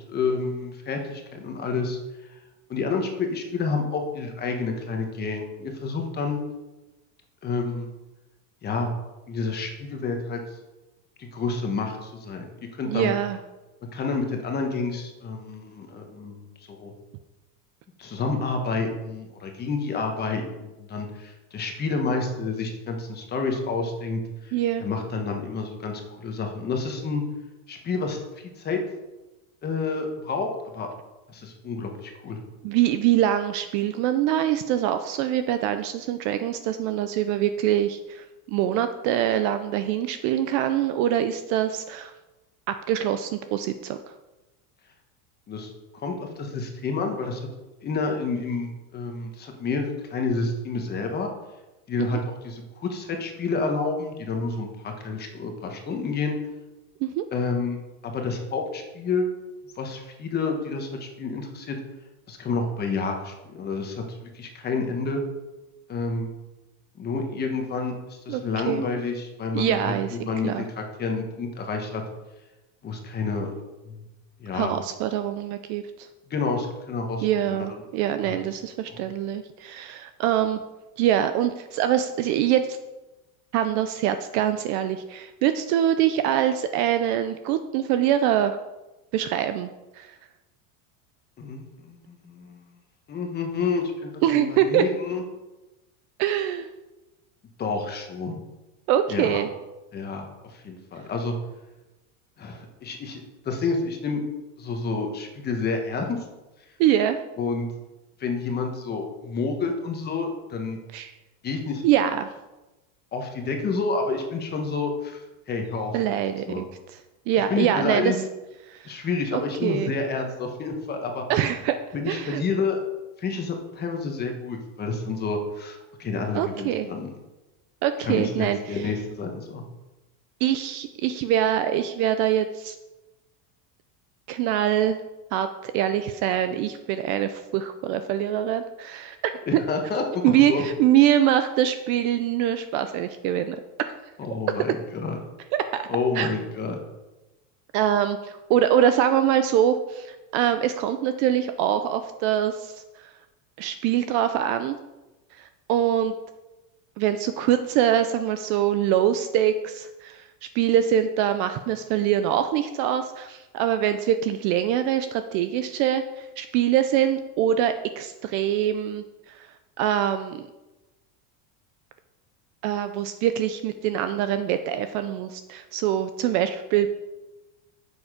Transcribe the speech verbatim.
ähm, Fertigkeiten und alles. Und die anderen Sp Spieler haben auch ihre eigene kleine Gang. Ihr versucht dann, ähm, ja, in dieser Spielwelt halt die größte Macht zu sein. Ihr könnt dann, Ja. man kann dann mit den anderen Gangs ähm, ähm, so zusammenarbeiten oder gegen die arbeiten. Und dann der Spielemeister, der sich die ganzen Stories ausdenkt, Ja. der macht dann, dann immer so ganz coole Sachen. Und das ist ein Spiel, was viel Zeit äh, braucht, aber es ist unglaublich cool. Wie, wie lang spielt man da? Ist das auch so wie bei Dungeons and Dragons, dass man das über wirklich monatelang dahin spielen kann? Oder ist das abgeschlossen pro Sitzung? Das kommt auf das System an, weil das hat, in der, im, im, ähm, das hat mehrere kleine Systeme selber, die dann halt auch diese Kurzzeitspiele erlauben, die dann nur so ein paar kleine Stu- ein paar Stunden gehen. Mhm. Ähm, aber das Hauptspiel, was viele, die das halt spielen, interessiert, das kann man auch über Jahre spielen. Also das hat wirklich kein Ende. Ähm, nur irgendwann ist das Okay. langweilig, weil man Ja, halt ist eh irgendwann mit den klar. Charakteren einen Punkt erreicht hat, wo es keine, ja, Herausforderungen mehr gibt. genau, es gibt keine Herausforderungen Ja, mehr. ja, nein, das ist verständlich. Ähm, ja, und aber es- jetzt Hand aufs Herz, ganz ehrlich. Würdest du dich als einen guten Verlierer beschreiben? Mhm. Mhm, Ich bin gerade überlegen. Doch schon. Okay. Ja, ja, auf jeden Fall. Also ich, ich, das Ding ist, ich nehme so, so Spiele sehr ernst Ja. und wenn jemand so mogelt und so, dann gehe ich nicht Ja, auf die Decke so, aber ich bin schon so, hey, hör auf. So. beleidigt. Ich Ja, bin nicht ja, nein, beleidigt, das. ist schwierig, aber ich nehme es Okay. sehr ernst auf jeden Fall. Aber wenn ich verliere, finde ich das teilweise sehr gut, weil es dann so, okay, der andere gewinnt, Okay. dann kann Okay, ich nein. jetzt der Nächste sein. So. Ich, ich wäre ich wär da jetzt knallhart ehrlich sein. Ich bin eine furchtbare Verliererin. Ja, Mir, so. mir macht das Spiel nur Spaß, wenn ich gewinne. Oh mein Gott. Oh mein Gott. Ähm, oder, oder sagen wir mal so, ähm, es kommt natürlich auch auf das Spiel drauf an. Und wenn es so kurze, sagen wir mal so Low-Stakes-Spiele sind, da macht mir das Verlieren auch nichts aus. Aber wenn es wirklich längere strategische Spiele sind oder extrem, ähm, äh, wo es wirklich mit den anderen wetteifern musst, so zum Beispiel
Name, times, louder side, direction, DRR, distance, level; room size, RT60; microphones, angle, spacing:
voice 1, 0.0-2.0 2.7-6.4 7.4-7.9 8.6-8.9 9.3-10.4 11.2-12.5 12.8-13.1 13.9-16.9 18.0-24.5 24.8-27.2 27.7-28.8 29.6-30.5 30.7-30.9 31.3-32.4 45.5-47.4 47.8-51.3 51.9-56.3 57.3-59.3 59.8-61.8 62.3-64.0 64.3-65.2 65.9-66.3 67.0-72.0 72.8-73.5 73.9-74.0 74.4-74.7 76.3-77.6 78.3-78.4 78.9-79.0 91.4-92.8 93.1-95.2 97.6-98.4 99.1-99.4 99.9-100.3 100.5-101.3 102.4-104.2 104.6-106.2 107.4-107.7 108.2-110.8 111.4-111.8 113.1-115.2 115.5-116.0 116.4-116.6 117.4-118.2 118.8-121.2 121.9-122.8 123.2-127.1 128.0-129.6 139.5-140.6 144.2-145.2 145.9-146.8, left 4 dB, 20° left, 3 dB, 1.3 m, -29 dB
voice 2, 12.8-13.4 24.5-24.8 32.6-42.1 42.7-44.1 57.0-57.2 68.3-68.8 69.5-70.6 74.5-76.1 77.2-80.6 81.0-82.8 83.5-88.6 89.1-89.7 90.0-90.2 94.2-94.8 96.2-96.7 98.9-99.5 106.8-107.2 110.9-111.1 111.8-112.3 115.9-117.0 117.3-118.1 118.7-119.0 119.3-119.9 121.3-121.8 122.1-122.4 126.3-126.9 127.8-128.9 130.4-132.8 134.3-135.0 135.3-139.3 140.2-143.6 145.7-145.9 146.1-146.3 147.7-153.1 153.6-154.8 155.4-156.1 157.0-160.3 160.5-169.5 169.8-170.5 172.6-176.9, right 11 dB, 45° right, 10 dB, 0.5 m, -24 dB
8.8 x 7.2 x 5.0 m, 1.1 s
supercardioid pair, 160°, 43 cm